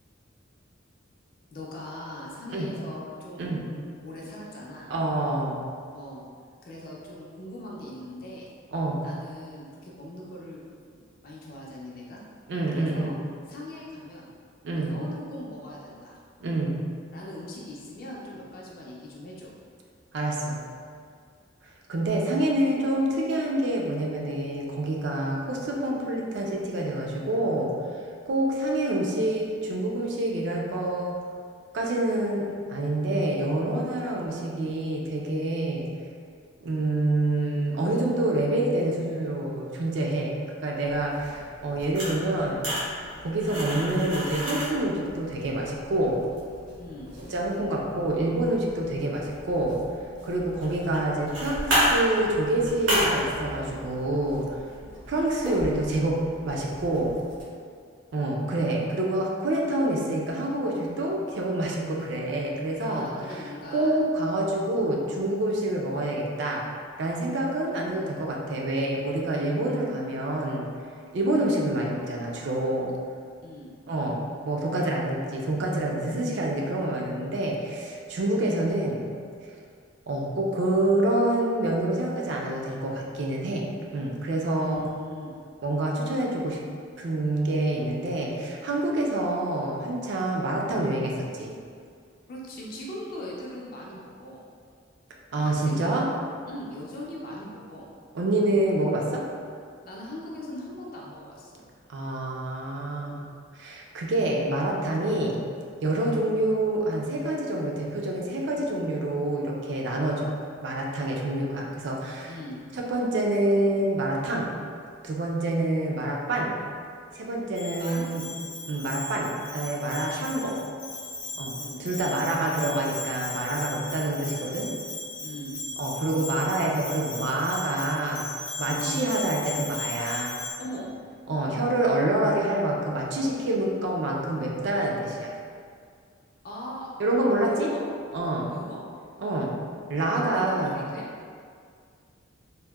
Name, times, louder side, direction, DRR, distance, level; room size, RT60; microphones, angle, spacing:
voice 1, 1.5-4.9 5.9-6.2 6.6-8.5 9.0-12.2 12.7-13.2 13.5-14.3 14.8-16.2 17.1-19.5 46.8-47.1 62.8-64.0 73.4-73.7 84.6-85.4 92.3-94.4 95.6-96.1 96.4-97.9 99.8-101.6 112.3-112.6 117.8-118.1 121.6-121.9 125.2-125.6 128.7-129.0 130.6-130.9 136.4-136.9 137.4-137.8 138.5-138.8 140.1-141.0, left 1 dB, 45° left, -3 dB, 0.4 m, -40 dB
voice 2, 4.9-5.6 8.7-9.0 12.5-13.1 14.6-14.9 16.4-16.8 20.1-20.6 21.9-27.7 28.3-31.2 31.7-35.9 36.6-42.6 43.2-46.2 47.2-49.8 50.2-54.4 55.1-57.2 58.1-63.4 63.7-66.7 67.0-70.7 71.1-72.9 73.9-74.2 74.4-79.0 80.1-84.9 85.6-86.6 87.0-91.5 95.3-96.1 98.1-99.2 101.9-103.2 103.6-105.4 105.8-110.3 110.6-112.3 112.8-114.5 115.0-116.6 117.2-118.3 118.7-120.6 121.4-121.5 121.8-124.7 125.8-128.2 128.6-130.4 131.3-135.4 137.0-137.7 138.1-138.5 139.2-139.5 139.9-140.8, right 1 dB, 60° right, -1 dB, 0.3 m, -27 dB
sound 1, 40.9-57.4, equal, 90° right, 0.9 m, -33 dB
Bell, 117.6-130.5, left 2 dB, 85° left, 0.7 m, -37 dB
2.8 x 2.0 x 2.2 m, 2.1 s
head